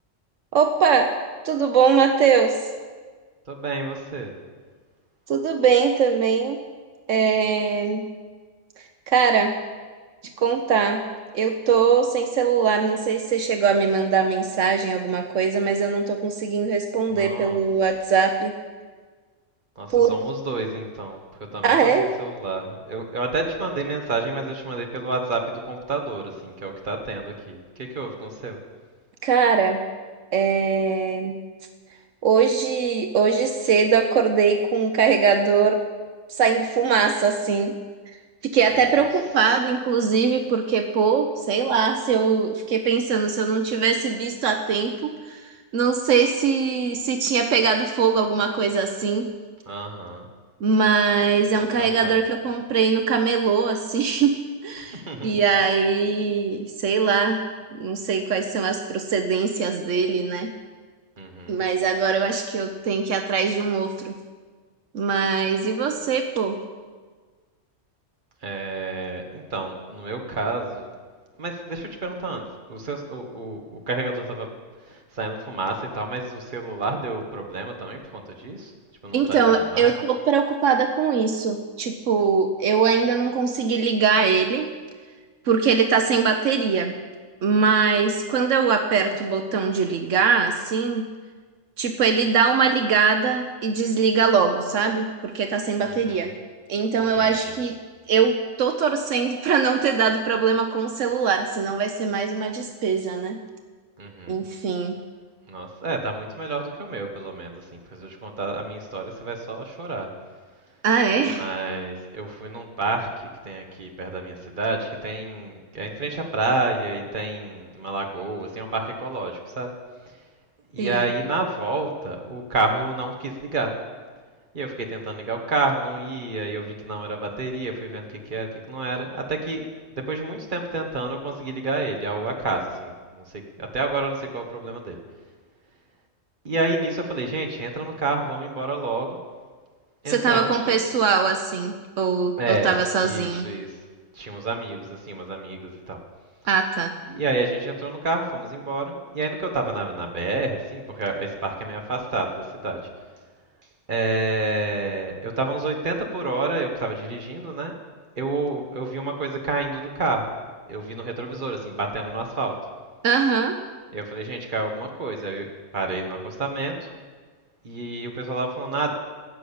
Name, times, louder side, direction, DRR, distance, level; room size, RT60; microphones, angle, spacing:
voice 1, 0.5-1.2 1.4-2.6 5.3-6.6 7.1-8.0 9.1-9.6 10.2-11.0 11.3-18.5 19.9-20.2 21.6-22.1 29.2-29.8 30.3-31.4 32.2-35.8 36.3-37.8 38.1-38.2 38.5-45.4 45.7-49.3 50.6-57.4 57.7-60.5 61.5-64.2 64.9-66.6 79.1-84.7 85.5-87.0 87.4-91.0 91.8-96.3 96.7-97.8 98.1-103.4 104.3-105.0 110.8-111.4 120.8-121.1 140.1-143.5 146.5-146.9 163.0-163.6, right 6 dB, 80° right, 6 dB, 1.1 m, -21 dB
voice 2, 3.5-4.3 17.1-17.6 19.8-21.2 21.5-28.6 38.9-39.1 49.7-50.3 51.5-52.2 54.8-55.3 61.2-61.6 68.4-70.9 71.4-72.4 72.7-74.5 74.9-78.7 79.0-79.4 79.7-79.9 95.8-96.3 97.2-97.5 104.0-104.4 105.5-110.1 111.3-119.7 120.7-123.7 124.5-129.7 130.1-135.0 136.4-139.2 140.0-140.8 142.4-142.7 143.0-143.8 144.1-146.0 147.1-152.8 153.9-157.7 158.2-160.3 160.7-162.6 163.9-166.8 167.6-168.9, right 3 dB, 40° right, 3 dB, 1.6 m, -29 dB
15.5 x 6.4 x 8.6 m, 1.5 s
omnidirectional pair, 1.3 m